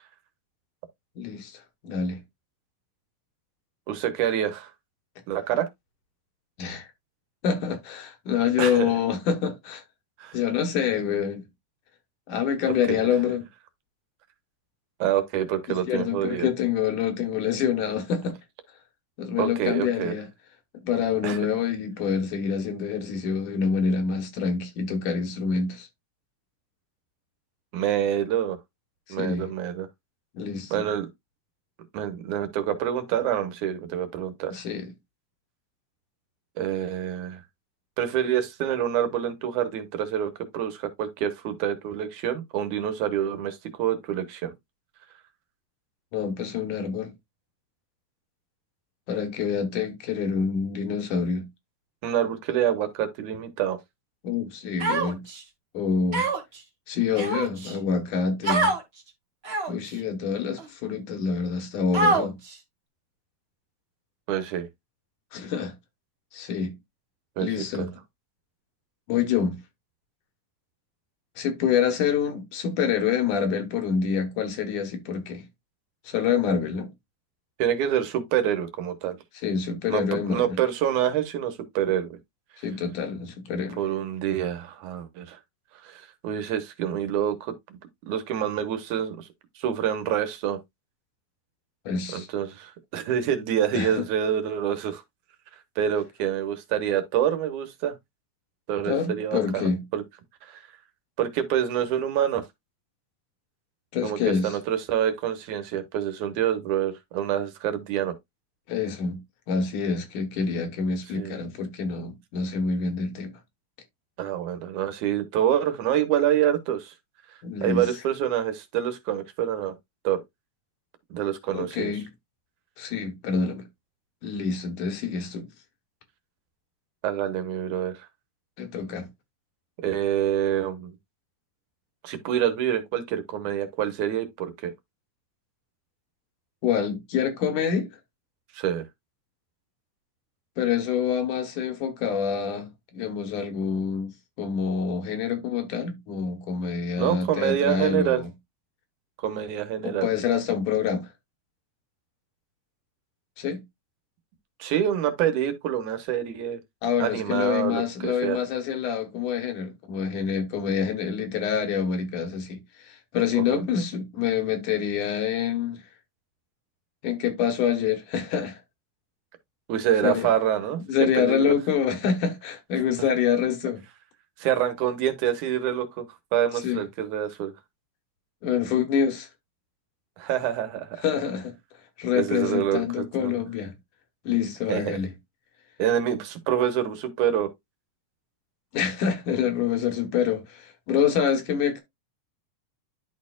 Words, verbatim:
Listo, dale. ¿Usted qué haría? ¿La cara? No, yo, yo no sé, güey. Ah, me ¿Por cambiaría qué? el hombro Ah, ok, porque lo tiene izquierdo porque jodido. tengo, lo tengo lesionado. Entonces me Ok, lo ok. cambiaría para uno nuevo y poder seguir haciendo ejercicio de una manera más tranqui y tocar instrumentos. Melo, melo, Sí, melo. listo. Bueno, me, me toca preguntar. Ah, no, sí, me toca preguntar. Sí. Eh, ¿preferirías tener un árbol en tu jardín trasero que produzca cualquier fruta de tu elección o un dinosaurio doméstico de tu elección? No, pues un árbol para que vea te querer un dinosaurio. Un árbol que le dé aguacate ilimitado. Uh, sí, güey. Ouch! O Ouch! sí, obvio, Ouch! aguacate. Ouch! Uy, sí, Ouch! de todas las frutas, la verdad, hasta oro. Ouch! Pues sí, Sí, pues sí, listo. perro. Voy yo. Si pudiera ser un superhéroe de Marvel por un día, ¿cuál sería y por qué? Solo de Marvel, ¿no? Tiene que ser superhéroe como tal. Sí, No, superhéroe de p- no Marvel. personaje, sino superhéroe. Sí, total, un superhéroe. Por un día, a ver. Uy, es que muy loco. Los que más me gustan sufren resto. Pues, Entonces, el día a día es re doloroso. Pero que me gustaría, Thor me gusta. Thor Thor, sería ¿por qué? bacano. Porque, porque pues no es un humano. Pues, Como que ¿qué está en es? otro estado de conciencia. Pues es un dios, brother. Un asgardiano. Eso, así es que quería que me Sí. explicaran porque no, no sé muy bien del tema. Ah, bueno, no, sí, Thor. No, igual hay hartos. Hay varios Listo. personajes de los cómics, pero no. Thor, de los Ok, conocidos. sí, perdóname. Listo, entonces sigues tú. Hágale, mi brother. Te toca. Eh, si pudieras vivir en cualquier comedia, ¿cuál sería y por qué? Cualquier comedia, Sí. pero eso va más enfocado a, digamos, algún como género como tal, como No, comedia comedia teatral general. o, Comedia o puede general. ser hasta un programa. ¿Sí? Sí, una película, una serie Ah, bueno, es que lo vi animada o lo más, que lo vi sea. más hacia el lado como de género, como de género, comedia género- literaria o maricadas así. Pero si no, Ujú. pues me metería en, en qué pasó ayer. Uy, se verá Sería, farra, ¿no? Qué sería re peligro. loco. Me gustaría el resto. Se arranca un diente así re loco para demostrar Sí, que es de azul. en Food News. Ese es re loco, Representando tú. Colombia. Listo, hágale. Eh, Mi su- profesor superó. El profesor supero. Bro, ¿sabes qué me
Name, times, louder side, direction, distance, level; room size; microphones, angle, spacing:
voice 1, 1.2-2.2 6.6-6.9 7.4-9.8 10.3-11.5 12.3-13.5 15.9-18.4 19.2-20.3 20.7-25.9 29.2-29.5 30.3-30.9 34.5-34.9 46.1-47.1 49.1-51.5 54.2-55.2 55.7-56.3 56.9-58.7 59.7-62.4 65.3-65.7 66.3-66.7 67.4-67.9 69.1-69.6 71.4-75.4 76.1-76.9 79.4-80.6 82.6-83.8 91.9-92.3 93.7-94.0 98.8-99.8 103.9-104.5 108.7-109.2 109.5-113.4 117.4-117.8 121.5-122.1 122.8-123.6 124.2-125.5 128.6-129.1 136.6-137.9 140.6-144.1 144.4-148.3 149.8-151.1 153.4-153.6 156.8-165.8 167.0-168.6 170.0-170.3 170.9-173.8 176.6-176.8 178.4-179.3 181.0-181.5 182.0-183.8 184.2-185.1 188.7-191.8, left 7 dB, 85° left, 2.9 m, -26 dB
voice 2, 3.9-4.7 5.3-5.7 8.6-8.9 10.2-10.4 12.9-13.1 15.0-16.5 19.4-20.2 21.2-21.4 27.7-28.6 29.1-29.9 30.7-31.1 31.9-34.6 36.6-37.4 38.0-44.5 52.0-53.8 64.3-64.7 67.4-67.9 77.6-79.2 79.9-82.2 83.8-85.4 85.8-87.6 88.1-89.3 89.6-90.6 92.1-95.0 95.8-98.0 98.7-100.0 100.4-100.6 101.2-102.4 104.0-108.2 111.1-111.4 114.2-116.9 117.6-119.7 120.0-120.2 121.1-121.9 127.0-128.0 129.8-130.9 132.0-134.7 138.5-138.9 147.0-148.2 149.2-150.1 154.6-156.6 157.0-158.4 163.4-163.6 169.7-170.8 171.1-171.5 174.4-176.1 176.3-177.5 180.2-181.0 182.2-183.3 184.7-185.0 185.8-187.5, right 10 dB, 85° right, 2.5 m, -26 dB
Human voice, 54.8-55.4 56.1-56.6 57.1-57.7 58.4-58.8 59.4-59.9 60.6-60.7 61.9-62.5, right 2 dB, 35° right, 1.0 m, -24 dB
11.0 x 4.3 x 2.4 m
omnidirectional pair, 3.4 m